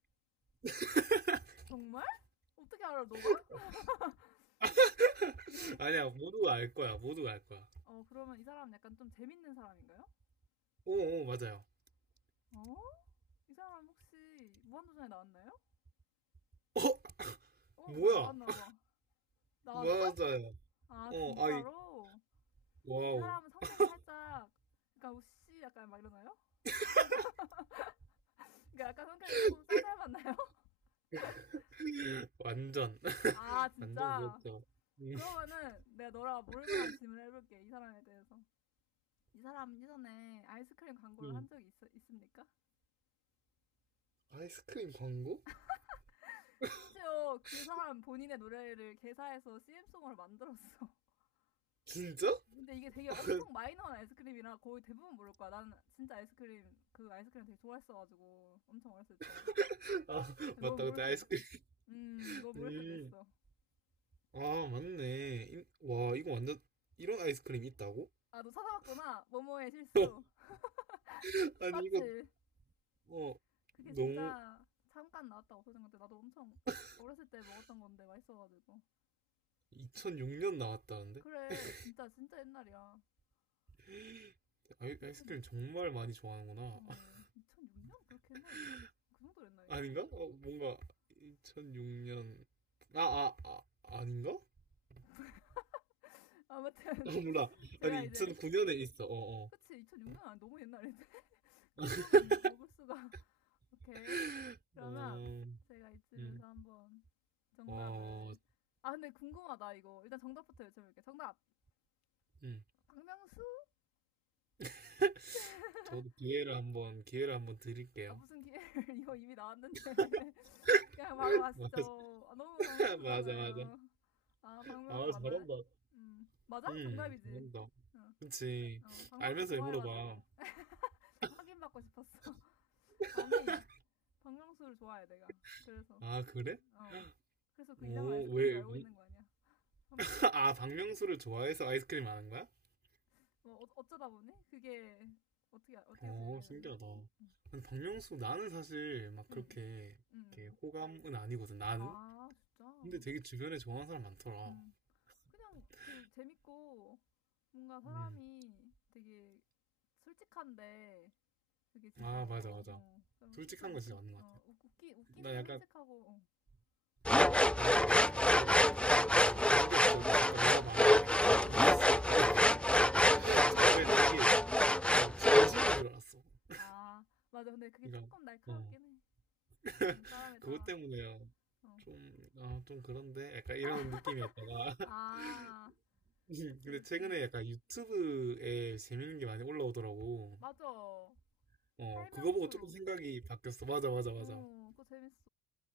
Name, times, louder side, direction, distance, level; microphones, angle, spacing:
voice 1, 0.6-1.7 3.1-3.4 4.6-7.7 10.9-11.6 16.7-17.4 17.9-18.7 19.7-20.5 21.1-21.6 22.8-23.3 23.6-23.9 26.6-27.3 29.3-29.8 31.1-31.3 31.8-33.6 34.0-34.3 35.0-35.2 36.7-37.0 41.2-41.5 44.3-45.4 46.6-47.0 47.5-47.6 51.9-52.4 53.1-53.4 59.2-61.6 62.2-63.1 64.3-66.6 67.0-68.1 69.9-70.1 71.2-72.0 73.1-73.4 73.8-74.3 76.7-77.0 77.4-77.6 79.7-81.2 81.5-81.8 83.8-84.3 84.8-87.2 88.4-88.9 89.7-90.8 91.2-92.4 92.9-94.4 94.9-95.0 97.1-99.5 100.1-100.2 101.8-102.5 103.9-105.6 106.2-106.4 107.7-108.3 112.4-112.6 114.6-115.5 115.9-118.2 119.7-120.2 120.6-121.8 122.6-123.7 124.6-125.6 126.7-127.0 127.3-127.7 128.2-130.2 133.0-133.6 135.4-135.7 136.0-136.6 136.8-137.1 137.8-138.8 140.0-142.5 146.0-147.1 147.5-149.9 150.4-151.9 152.8-154.6 155.7-156.1 157.9-158.2 162.0-162.8 163.3-164.2 165.1-165.6 167.2-172.4 173.1-174.3 174.9-176.2 176.5-176.7 177.8-178.1 178.5-178.7 179.6-181.3 181.9-184.9 185.2-185.5 186.3-190.4 191.8-194.4, right 4 dB, 20° right, 3.9 m, -38 dB
voice 2, 1.7-2.2 2.6-4.6 5.5-5.8 7.9-10.1 12.5-13.0 13.5-15.6 17.8-18.7 19.6-20.1 20.9-22.2 23.1-24.5 25.0-26.4 26.9-27.2 27.5-28.0 28.4-30.6 31.1-31.7 33.3-34.4 35.1-38.4 39.3-42.5 45.5-50.9 52.6-59.5 60.6-61.2 61.9-63.3 68.3-70.2 70.5-71.3 71.7-72.3 73.8-74.6 74.9-76.6 77.0-78.8 81.2-83.0 85.1-85.4 86.7-88.7 89.2-89.8 95.0-97.1 97.8-98.3 99.6-102.3 102.8-103.3 103.8-104.2 104.8-105.4 105.7-107.0 107.5-108.4 108.8-111.4 112.9-113.7 115.3-116.1 118.1-120.7 121.0-123.9 124.4-125.5 126.0-127.5 127.9-128.1 128.8-133.5 134.2-136.0 136.7-137.1 137.6-139.6 139.9-140.1 143.1-145.2 145.5-146.7 147.2-147.3 149.3-149.6 150.1-150.6 151.8-153.1 154.4-154.7 155.3-157.0 157.5-159.4 160.0-161.1 161.7-166.3 171.2-172.6 173.1-174.4 176.6-177.0 177.3-179.0 180.1-180.7 181.6-181.9 183.6-185.7 186.7-187.1 190.4-191.2 191.9-192.7 194.2-195.3, left 23 dB, 85° left, 3.7 m, -49 dB
sound 1, 167.0-175.8, left 1 dB, 5° left, 0.5 m, -28 dB
supercardioid pair, 90°, 44 cm